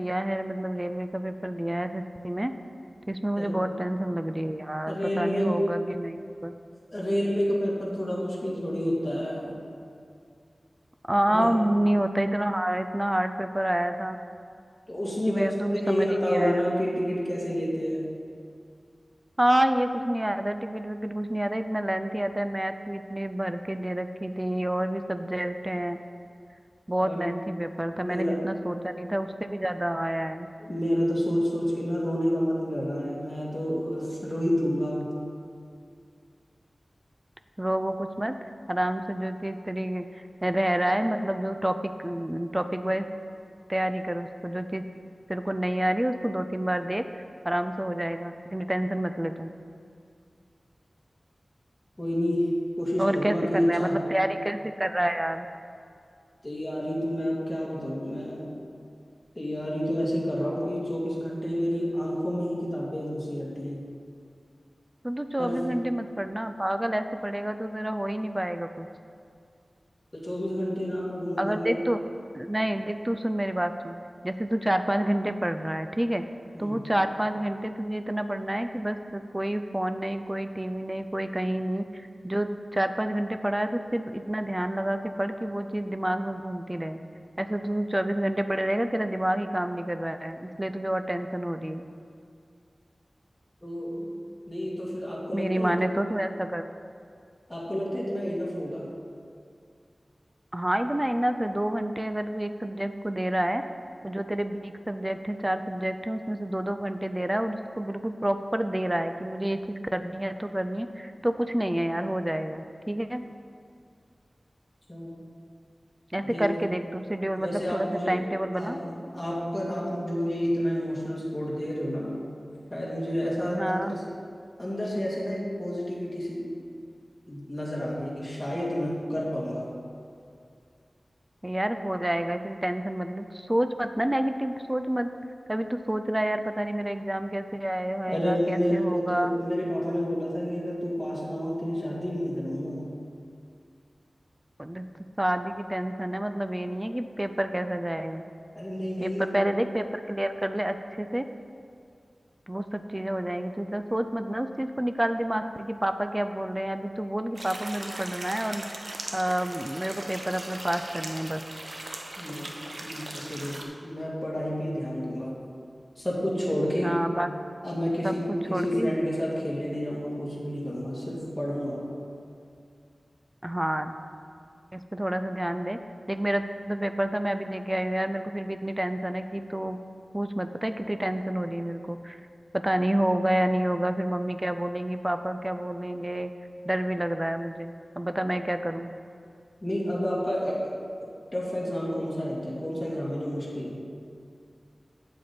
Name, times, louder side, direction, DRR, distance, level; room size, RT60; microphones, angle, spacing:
voice 1, 0.0-2.5 3.1-6.5 11.1-14.2 15.3-16.7 19.4-26.0 26.9-30.5 37.6-38.4 38.7-43.1 43.7-44.8 45.3-47.0 47.4-49.5 53.0-53.3 53.7-55.5 65.0-68.9 71.4-72.0 72.3-73.9 74.2-76.2 76.6-87.0 87.4-91.9 95.3-96.6 100.5-103.6 104.0-109.6 109.9-113.2 116.1-118.8 123.4-124.0 131.4-135.1 135.5-139.3 144.6-144.9 145.2-148.2 149.0-151.3 152.5-161.4 166.8-167.3 168.0-168.9 173.4-174.0 174.7-175.8 176.1-179.8 180.1-182.2 182.5-186.3 186.7-188.9, right 1 dB, 15° right, 8 dB, 0.4 m, -29 dB
voice 2, 3.4-3.7 4.9-5.6 6.9-9.6 11.3-11.5 14.9-18.1 27.0-27.3 28.0-28.4 30.6-35.1 52.0-52.5 52.8-54.1 56.4-58.5 59.3-63.8 65.4-65.6 70.1-71.8 76.5-76.8 93.6-94.1 94.5-95.9 97.5-98.9 114.9-115.1 116.2-116.5 117.3-118.2 118.5-122.2 122.7-124.2 124.6-126.5 127.3-129.7 138.1-142.9 148.5-149.3 162.2-162.5 162.8-165.4 166.0-166.9 167.6-171.8 189.6-190.7 191.3-193.8, equal, 20° left, -5 dB, 2.1 m, -29 dB
Running Water, 157.4-163.6, right 1 dB, 60° right, 0.9 m, -39 dB
8.4 x 7.6 x 4.3 m, 2.3 s
wide cardioid pair, 75°, 0 cm